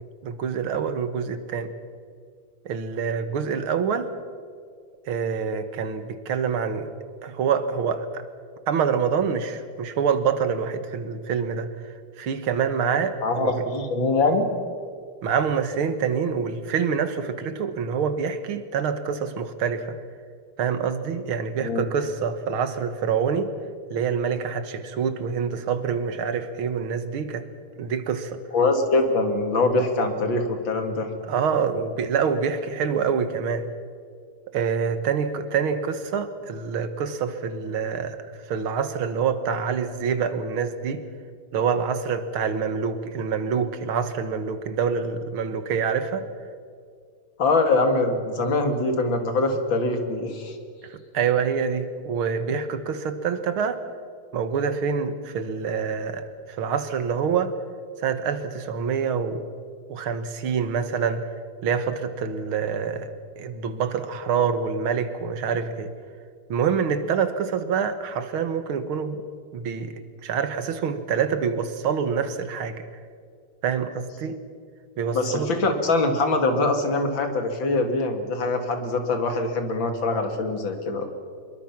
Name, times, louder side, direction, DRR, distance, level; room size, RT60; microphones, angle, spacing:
voice 1, 0.2-1.7 2.7-4.1 5.1-6.9 7.2-8.2 8.7-11.7 12.2-13.5 15.2-20.0 20.6-23.5 23.9-27.5 27.8-28.4 31.3-33.7 34.5-38.2 38.5-41.0 41.5-46.3 50.8-53.8 54.3-57.6 58.0-59.5 59.9-61.3 61.6-65.9 66.5-69.2 69.5-72.8 73.6-74.4 75.0-75.5, right 6 dB, 85° right, 10 dB, 2.2 m, -26 dB
voice 2, 13.2-14.5 21.6-21.9 28.5-31.1 47.4-50.6 75.1-81.1, left 2 dB, 65° left, 6 dB, 2.9 m, -23 dB
25.0 x 22.5 x 6.0 m, 2.1 s
omnidirectional pair, 2.3 m